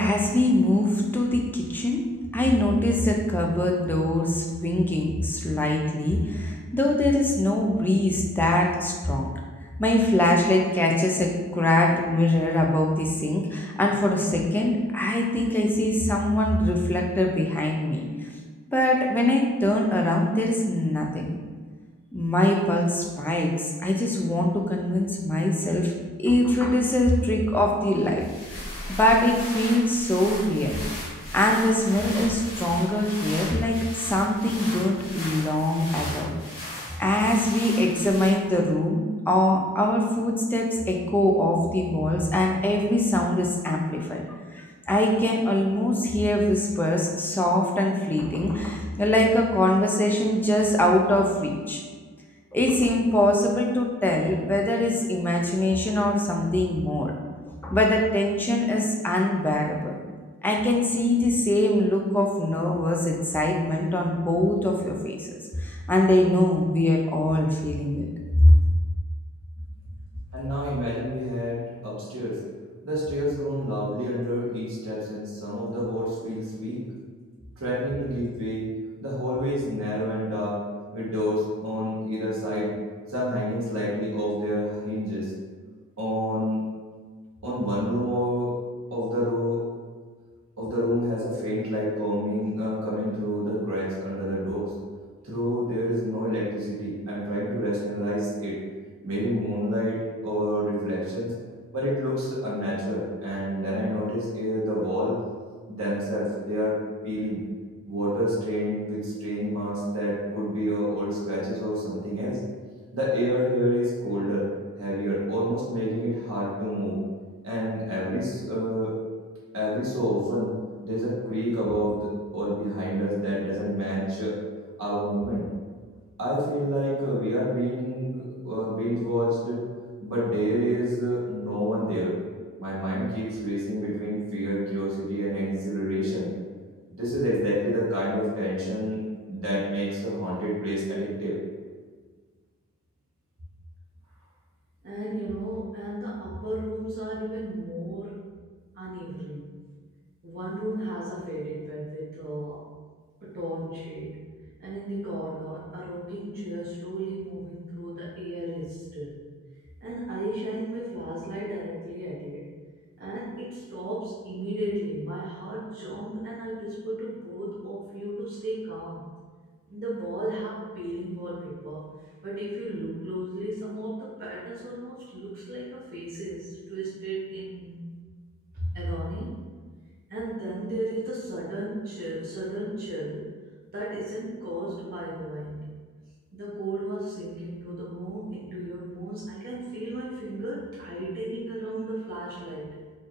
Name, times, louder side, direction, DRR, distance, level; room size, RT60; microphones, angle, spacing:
voice 1, 0.0-2.1 2.3-9.3 9.8-18.0 18.7-21.3 22.1-25.9 26.2-28.2 28.9-30.8 31.3-36.3 37.0-44.2 44.5-51.8 52.5-57.1 57.6-59.9 60.4-65.3 65.6-68.1 68.4-68.5, left 1 dB, 10° left, 0 dB, 0.4 m, -23 dB
sound 1, 28.0-38.7, left 1 dB, 60° left, 1.4 m, -37 dB
voice 2, 70.3-72.4 72.8-76.8 77.6-78.7 79.0-80.6 80.9-82.7 83.1-85.3 86.0-86.7 87.4-88.5 88.9-89.6 90.6-94.7 95.2-98.6 99.0-101.3 101.7-105.2 105.7-106.8 107.0-107.4 107.9-112.4 112.9-114.4 114.8-117.0 117.4-118.9 119.5-120.5 120.8-124.3 124.8-125.4 126.2-129.6 130.0-132.1 132.6-136.3 136.9-139.0 139.3-141.3, equal, 65° right, -7 dB, 1.3 m, -28 dB
voice 3, 144.8-148.2 148.7-149.5 150.2-152.6 153.2-154.1 154.6-159.2 159.8-162.4 163.0-169.0 169.7-171.9 172.2-177.8 178.5-179.5 180.1-183.3 183.7-185.6 186.3-192.7, right 1 dB, 45° right, -8 dB, 0.7 m, -34 dB
4.2 x 3.2 x 2.5 m, 1.5 s
head